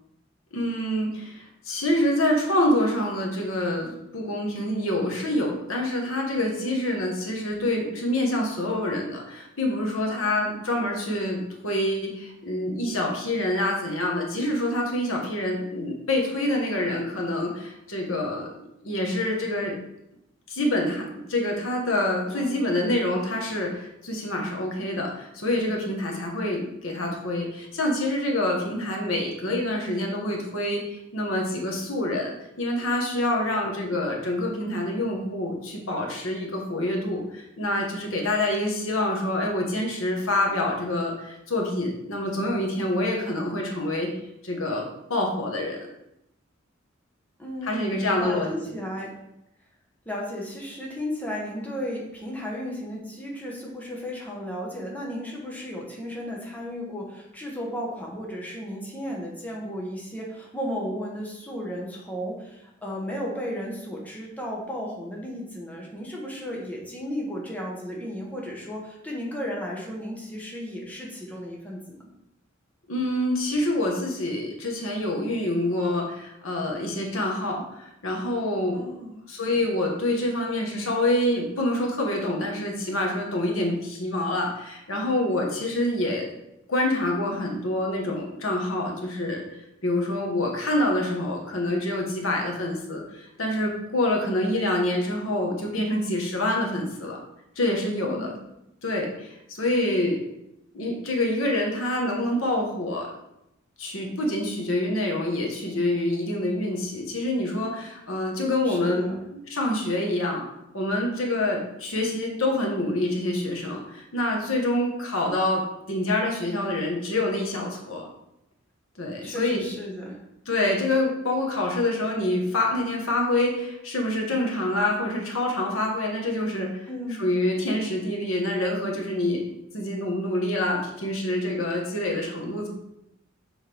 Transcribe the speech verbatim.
嗯，其实在创作上的这个不公平有是有，但是它这个机制呢，其实对是面向所有人的，并不是说它专门儿去推，嗯，一小批人啊怎样的。即使说他推一小批人，嗯，被推的那个人可能这个也是这个基本它这个它的最基本的内容，它是最起码是 ok 的，所以这个平台才会给他推。像其实这个平台每隔一段时间都会推那么几个素人，因为它需要让这个整个平台的用户去保持一个活跃度，那就是给大家一个希望说，哎，我坚持发表这个作品，那么总有一天我也可能会成为这个爆火的人。它是一个这嗯，样的逻那听辑。起来了解，其实听起来您对平台运行的机制似乎是非常了解的，那您是不是有亲身地参与过制作爆款，或者是您亲眼地见过一些默默无闻的素人从，呃，没有被人所知到爆红的例子呢？您是不是也经历过这样子的运营，或者说对您个人来说，您其实也是其中的一份子呢？嗯，其实我自己之前有运营过，呃，一些账号，然后哦。所以我对这方面是稍微不能说特别懂，但是起码说懂一点皮毛了。然后我其实也观察过很多那种账号，就是比如说我看到的时候可能只有几百的粉丝，但是过了可能一两年之后就变成几十万的粉丝了，这也是有的。对，所以一这个一个人他能不能爆火，取不仅取决于内容，也取决于一定的运气。其实你说，呃，就跟我是的。们上学一样，我们这个学习都很努力，这些学生，那最终考到顶尖儿的学校的人只有那一小撮。对，所确实以是的。对，这个包括考试的时候，你发那天发挥是不是正常啊，或者是超常发挥，那这就是属嗯。于天时地利，那人和就是你自己努不努力了，平时这个积累的程度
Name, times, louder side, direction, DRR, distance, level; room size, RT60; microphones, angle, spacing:
voice 1, 0.5-19.7 20.5-44.1 44.4-44.8 45.1-45.9 47.6-48.7 72.9-78.8 79.3-86.3 86.7-89.4 89.8-97.2 97.6-98.3 98.8-100.2 100.7-103.1 103.8-110.4 110.7-118.1 119.0-119.6 120.0-120.1 120.5-129.4 129.7-132.7, left 1 dB, 80° left, 0 dB, 1.3 m, -26 dB
voice 2, 10.1-10.5 22.2-22.9 47.4-49.1 50.0-72.1 78.7-79.2 98.0-98.4 108.6-109.2 119.2-120.2 126.9-127.2, equal, 10° left, -3 dB, 1.1 m, -34 dB
6.4 x 4.6 x 3.4 m, 0.84 s
head